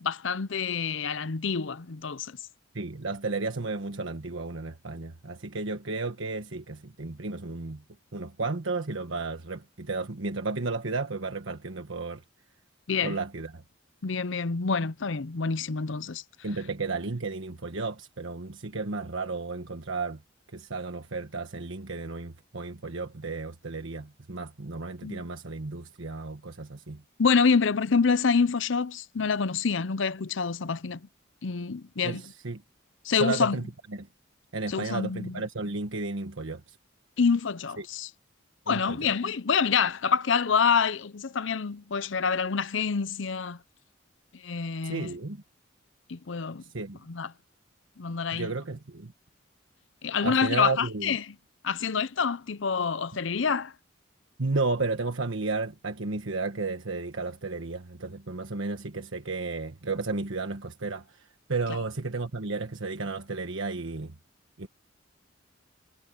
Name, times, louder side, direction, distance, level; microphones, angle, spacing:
voice 1, 0.0-2.4 12.9-13.2 14.0-16.2 25.0-25.2 27.2-31.0 31.4-32.2 33.0-33.6 34.7-35.5 37.2-38.1 38.7-43.6 44.3-45.1 46.1-46.6 47.1-47.3 48.0-48.5 50.0-51.3 51.6-53.7, left 5 dB, 70° left, 0.7 m, -27 dB
voice 2, 2.7-7.8 8.1-12.2 13.0-13.6 16.4-20.2 20.5-27.0 32.0-32.6 33.2-33.6 33.9-34.1 34.5-36.6 38.7-39.1 44.8-45.4 46.7-47.0 48.3-49.1 50.2-51.2 54.4-61.2 61.5-64.1 64.6-64.7, right 3 dB, 80° right, 1.3 m, -33 dB
head